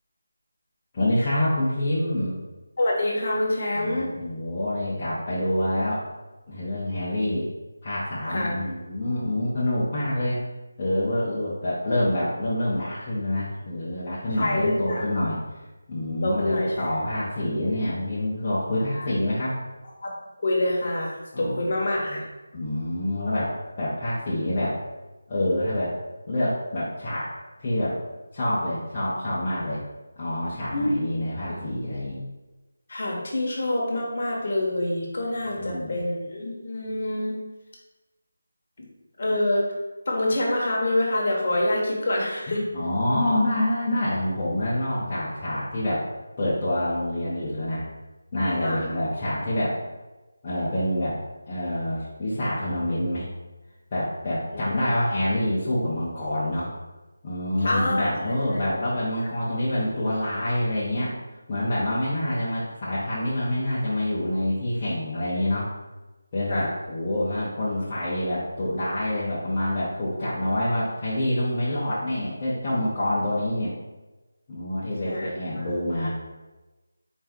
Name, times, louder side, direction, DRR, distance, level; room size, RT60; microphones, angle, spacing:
voice 1, 0.9-2.4 3.8-6.0 6.5-7.5 7.8-10.4 10.8-15.4 15.9-19.6 21.3-21.6 22.1-22.2 22.5-24.8 25.3-25.9 26.3-27.3 27.6-28.0 28.3-29.8 30.2-32.2 35.6-36.0 42.5-46.0 46.4-47.9 48.3-49.8 50.4-51.2 51.5-53.3 53.9-56.7 57.2-61.1 61.5-65.7 66.3-73.7 74.5-76.1, left 1 dB, 15° left, -10 dB, 0.5 m, -26 dB
voice 2, 2.8-4.1 8.3-8.6 14.4-15.0 16.2-16.9 18.9-19.1 20.0-20.1 20.4-22.2 30.7-30.9 31.5-31.6 32.9-37.4 38.8-38.9 39.2-39.7 40.1-42.6 48.6-49.0 54.5-55.2 57.6-58.6 66.5-66.7 75.0-75.3 75.6-75.7, left 1 dB, 35° left, -3 dB, 0.8 m, -26 dB
4.4 x 2.4 x 3.5 m, 1.1 s
figure-of-eight pair, 180°, 0 cm